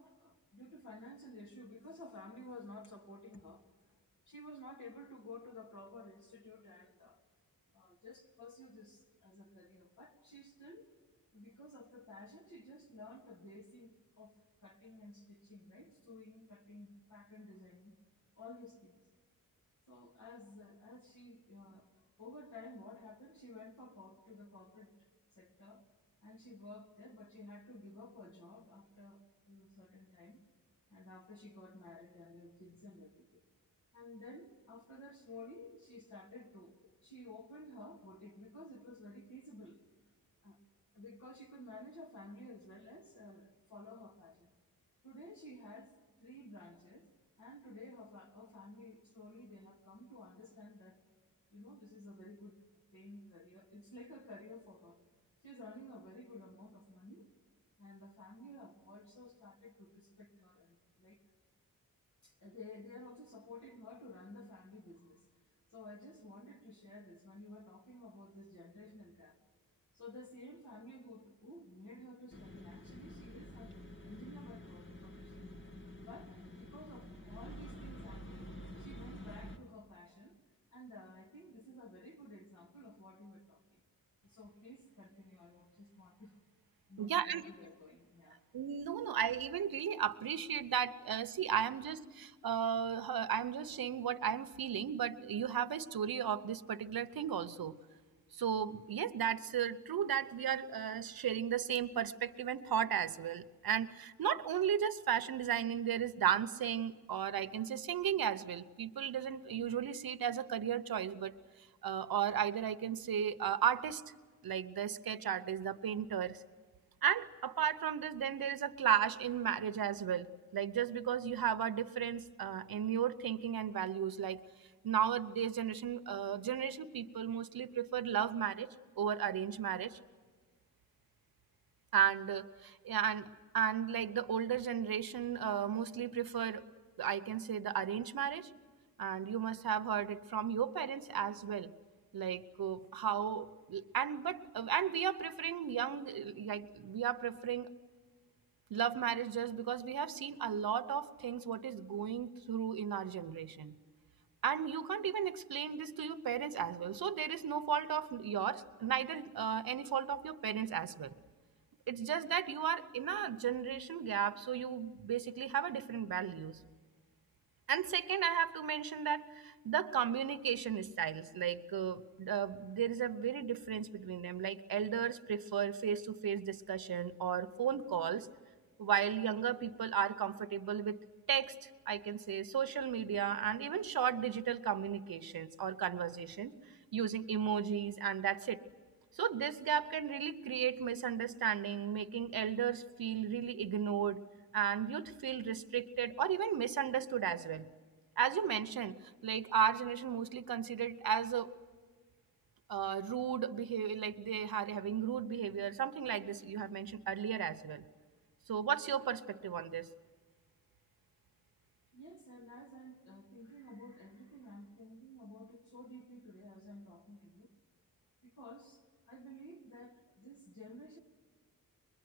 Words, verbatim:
due to financial issue, because her family was not supporting her, she was not able to go to the proper institute and uh, uh, just pursue this as a career. But she still, because of the passion, she just learned the basic of cutting and stitching, right? Sewing, cutting, pattern designing, all these things. So as uh, as she uh, over time, what happened? She went for corp- to the corporate sector and she worked there, but she had to give up her job after a certain time, and after she got married and with kids and everything. And then after that, slowly she started to she opened her boutique because it was very feasible, uh, because she could manage her family as well as uh, follow her passion. Today she has three branches, and today her, fa- her family slowly they have come to understand that you know this is a very good paying career. It's like a career for her. She is earning a very good amount of money, and the family have also started to respect her and like they, they are also supporting her to run the family business. So I just wanted to share this when you were talking about this generational gap. So the same family who, who made her to study, actually she is an engineer by pro- profession. But because of all these things happening, she went back to her passion. And uh, I think this is a very good example of what you were talking. So please continue. I would just want to know Yeah, where you were going. Yeah. no, no, I even really appreciate that. Uh, see, I am just, uh, her- I'm just saying what I'm feeling, but you have a story of this particular thing also. So yes, that's uh, true that we are uh, sharing the same perspective and thought as well. And not only just fashion designing, there is dancing or I can say singing as well. People doesn't usually see it as a career choice, but uh, or either I can say uh, artist like the sketch artist, the painters, and apart from this then there is a clash in marriage as well, like just because you have a difference uh, in your thinking and values, like nowadays generation uh, generation people mostly prefer love marriage over arranged marriage, and uh, and and like the older generation uh, mostly prefer, I can say, the arranged marriage. And you must have heard it from your parents as well, like uh, how and but uh, and we are preferring young, like we are preferring love marriage just because we have seen a lot of things what is going through in our generation, and you can't even explain this to your parents as well, so there is no fault of yours, neither uh, any fault of your parents as well. It's just that you are in a generation gap, so you basically have a different values. And second, I have to mention that the communication styles, like uh, uh, there is a very difference between them, like elders prefer face to face discussion or phone calls, while younger people are comfortable with text, I can say, social media, and even short digital communications or conversations using emojis, and that's it. So this gap can really create misunderstanding, making elders feel really ignored and youth feel restricted or even misunderstood as well. As you mentioned, like our generation mostly considered as a uh, rude behavior, like they are having rude behavior, something like this you have mentioned earlier as well. So what's your perspective on this? Yes, and as I'm uh, thinking about everything, I'm thinking about it so deeply today as I'm talking to you, because I believe that this generation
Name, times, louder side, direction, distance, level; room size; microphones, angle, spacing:
voice 1, 0.0-4.0 4.3-7.2 7.7-10.9 11.3-14.3 14.6-17.9 18.3-19.0 19.9-24.9 25.3-25.9 26.2-30.4 30.9-33.4 33.9-39.8 40.4-40.6 40.9-44.5 45.0-47.1 47.4-51.0 51.5-55.0 55.4-57.3 57.8-61.2 62.2-65.3 65.7-69.4 69.9-73.7 74.0-75.5 76.0-80.4 80.7-83.8 84.2-86.4 86.9-88.5 211.9-217.5 218.2-221.0, left 1 dB, 55° left, 3.0 m, -53 dB
sound 1, 72.3-79.6, left 1 dB, 35° left, 2.0 m, -49 dB
voice 2, 87.0-87.4 88.5-97.8 98.3-111.4 111.8-114.0 114.4-116.4 117.0-124.4 124.8-128.7 129.0-130.0 131.9-133.3 133.5-136.6 137.0-138.5 139.0-141.7 142.1-147.7 148.7-153.8 154.4-161.1 161.9-166.6 167.7-178.3 178.8-181.0 181.3-188.6 189.1-194.2 194.5-197.7 198.2-201.5 202.7-207.8 208.5-209.9, right 9 dB, 80° right, 0.9 m, -35 dB
24.0 x 22.0 x 9.5 m
wide cardioid pair, 145°, 35 cm